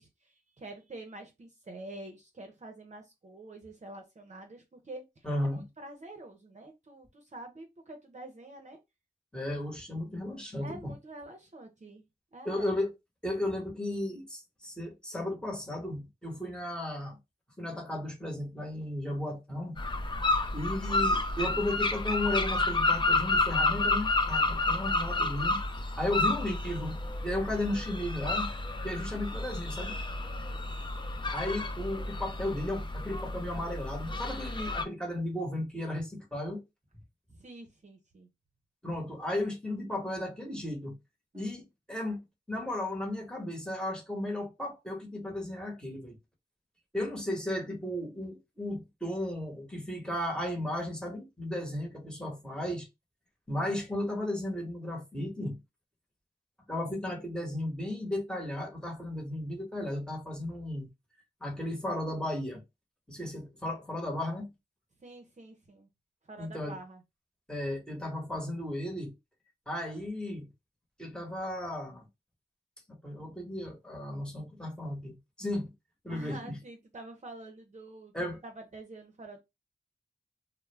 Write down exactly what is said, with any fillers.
quero ter mais pincéis, quero fazer mais coisas relacionadas, porque é Aham. muito prazeroso, né? Tu, tu sabe porque tu desenha, né? É, oxe, é muito relaxante, É pô. muito relaxante. Eu, eu, É. le- eu, eu lembro que s- sábado passado eu fui na, fui na Atacado dos Presentes lá em Jaboatão e eu aproveitei para dar uma olhada nas coisas que eu estava fazendo de ferramenta, né? Tava comprando, nota ali. Aí eu vi um livro, e aí um caderno chinês lá, que é justamente para desenho, sabe? Aí o, o papel dele é um- aquele papel meio amarelado. Sabe aquele, aquele caderno de governo que era reciclável? Sim, sim, sim. Pronto. Aí o estilo de papel é daquele jeito. E, é, na moral, na minha cabeça, eu acho que é o melhor papel que tem para desenhar é aquele, velho. Eu não sei se é tipo o, o tom que fica a imagem, sabe? Do desenho que a pessoa faz. Mas quando eu tava desenhando ele no grafite, tava ficando aquele desenho bem detalhado. Eu tava fazendo um desenho bem detalhado. Eu tava fazendo um, aquele farol da Bahia. Esqueci, farol, farol da Barra, né? Sim, sim, sim. Farol da Então, Barra. é, eu tava fazendo ele, aí eu tava. Rapaz, eu perdi a, a noção do que eu tava falando aqui. Sim, eu lembrei. Ah, sim, tu tava falando do que tu É, tava desenhando farol.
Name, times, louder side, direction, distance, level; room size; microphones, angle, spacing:
voice 1, 0.0-8.8 10.6-12.0 12.3-12.7 30.2-30.6 37.4-38.3 41.3-41.5 52.2-52.6 65.0-65.9 66.3-67.0 76.1-78.1 78.4-79.4, right 2 dB, 45° right, 0.7 m, -47 dB
voice 2, 5.2-5.6 9.3-10.9 12.4-12.9 13.2-17.2 17.6-19.8 20.5-25.6 26.0-26.9 27.2-28.5 28.8-30.0 31.3-36.6 38.8-41.0 41.3-42.2 42.5-46.2 46.9-52.9 53.5-55.6 56.7-60.9 61.4-62.6 63.1-64.5 66.4-66.8 67.5-69.1 69.7-70.5 71.0-72.0 73.0-75.7 76.0-76.6 78.1-78.4, left 1 dB, 5° left, 1.1 m, -35 dB
sound 1, 19.8-34.8, left 2 dB, 25° left, 0.5 m, -30 dB
2.2 x 2.1 x 3.3 m
cardioid pair, 45°, 17 cm